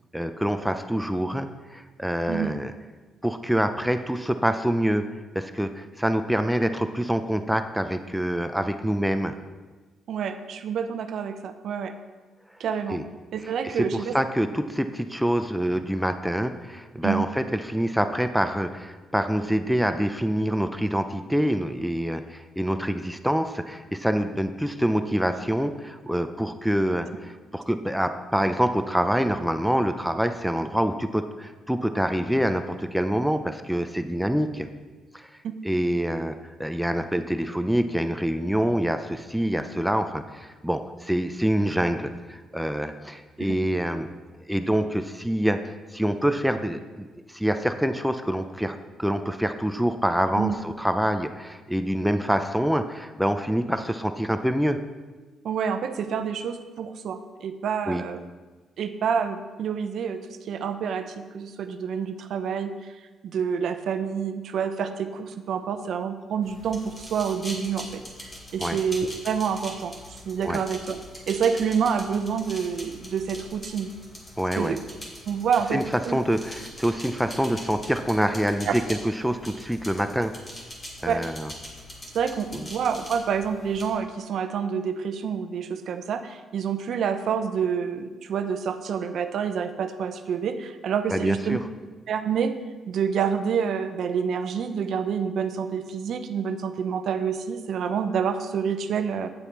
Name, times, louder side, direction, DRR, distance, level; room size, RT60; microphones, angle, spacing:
voice 1, 0.1-2.7 3.2-5.1 5.3-9.3 12.9-13.0 13.4-34.7 35.1-35.3 35.6-36.3 36.6-44.1 44.5-54.8 57.9-58.0 68.6-68.8 70.4-70.6 74.4-74.8 75.7-75.8 76.1-80.3 81.0-81.5 82.5-82.7 91.1-91.7, equal, ahead, 8 dB, 0.4 m, -26 dB
voice 2, 10.1-11.9 12.6-13.0 13.3-14.1 17.0-17.3 35.4-35.5 43.4-43.6 50.4-50.6 55.4-58.2 58.8-62.7 63.2-68.0 68.5-71.0 71.3-73.9 74.6-74.8 75.3-76.2 78.7-78.8 81.0-81.2 82.1-91.6 92.1-92.5 92.9-99.3, right 7 dB, 65° right, 8 dB, 0.7 m, -28 dB
sound 1, 66.4-83.9, left 1 dB, 25° left, 2.2 m, -42 dB
9.1 x 6.9 x 4.6 m, 1.3 s
cardioid pair, 120°, 0 cm